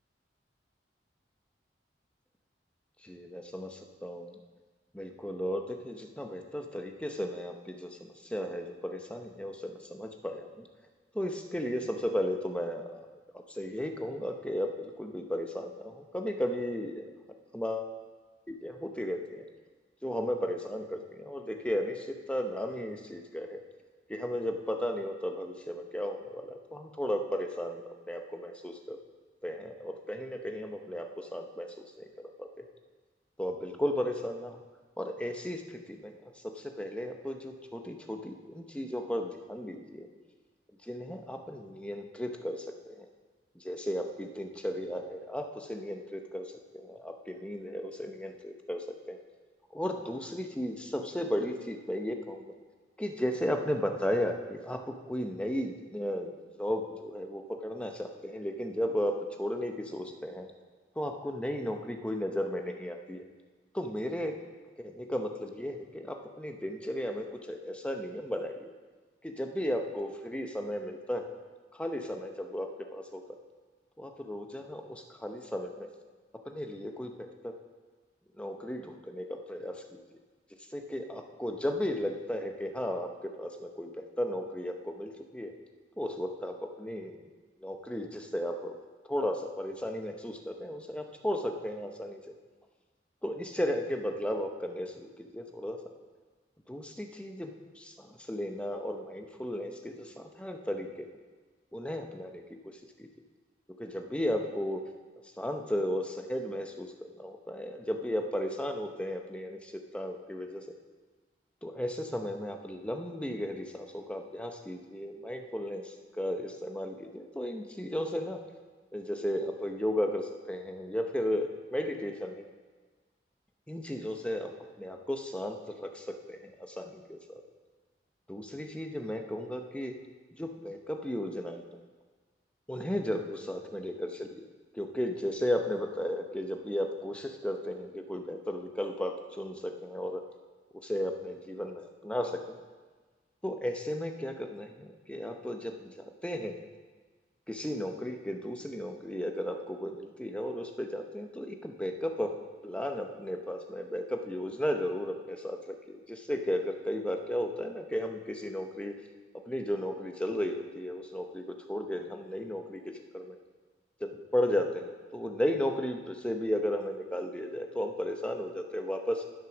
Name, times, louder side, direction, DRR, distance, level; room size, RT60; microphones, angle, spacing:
voice 1, 3.0-4.4 4.9-10.7 11.1-13.1 13.5-17.1 17.5-17.9 18.5-19.5 20.0-23.6 24.1-29.0 29.4-32.5 33.4-34.6 35.0-40.1 40.8-43.1 43.5-46.5 46.7-49.2 49.7-52.5 53.0-60.5 61.0-63.3 63.7-64.4 64.8-68.7 69.2-71.3 71.7-73.2 74.0-75.9 76.4-77.5 78.3-80.0 80.7-85.5 86.0-87.2 87.6-88.7 89.1-92.2 93.2-95.8 96.7-101.1 101.7-102.6 103.0-103.1 103.8-104.8 105.4-110.6 111.6-118.4 118.9-122.4 123.7-124.5 124.8-127.4 128.3-130.0 130.4-131.6 132.7-134.3 134.7-140.2 140.8-142.6 143.4-146.6 147.5-152.3 152.6-159.0 159.5-163.4 164.0-169.3, equal, 5° left, 4 dB, 0.8 m, -35 dB
11.5 x 7.5 x 6.0 m, 1.4 s
head